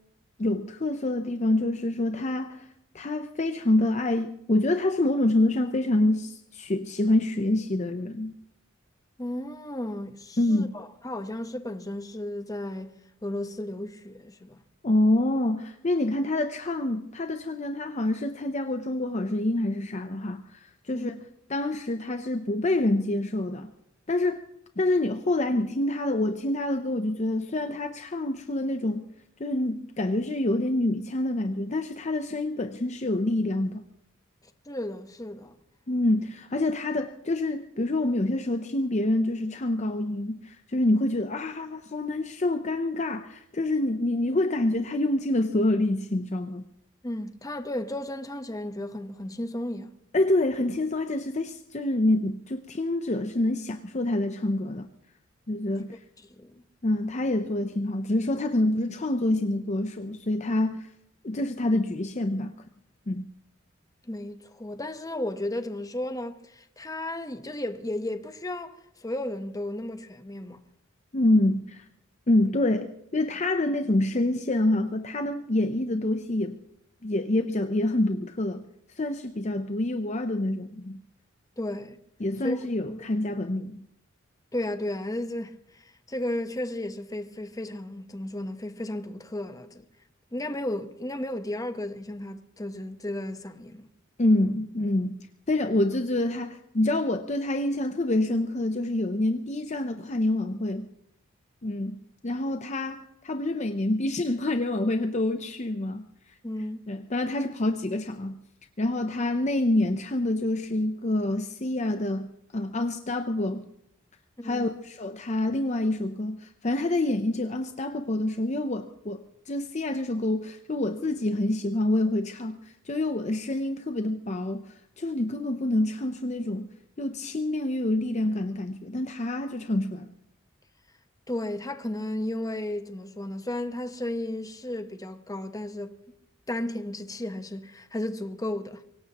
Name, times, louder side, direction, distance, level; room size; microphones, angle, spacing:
voice 1, 0.4-2.7 2.9-8.3 10.4-10.7 14.8-21.2 21.5-23.7 24.1-24.4 24.8-29.0 29.4-33.8 35.9-46.6 50.1-54.9 55.5-56.0 56.8-60.9 61.2-62.5 63.1-63.2 71.1-71.8 72.3-76.6 77.0-78.7 79.0-81.0 82.2-83.9 94.2-95.2 95.5-100.9 101.6-102.0 102.2-106.0 106.9-108.4 108.8-113.6 114.4-122.6 122.9-126.7 127.0-130.1, left 1 dB, 35° left, 0.7 m, -27 dB
voice 2, 9.2-12.9 13.2-14.6 20.9-21.2 34.7-35.5 47.0-49.9 56.3-56.6 64.1-70.6 81.6-82.0 82.4-82.6 82.9-83.0 84.5-89.9 90.3-93.9 106.4-106.8 114.4-114.7 131.3-135.9 136.5-138.8, left 1 dB, 20° left, 1.0 m, -34 dB
24.0 x 17.5 x 3.0 m
head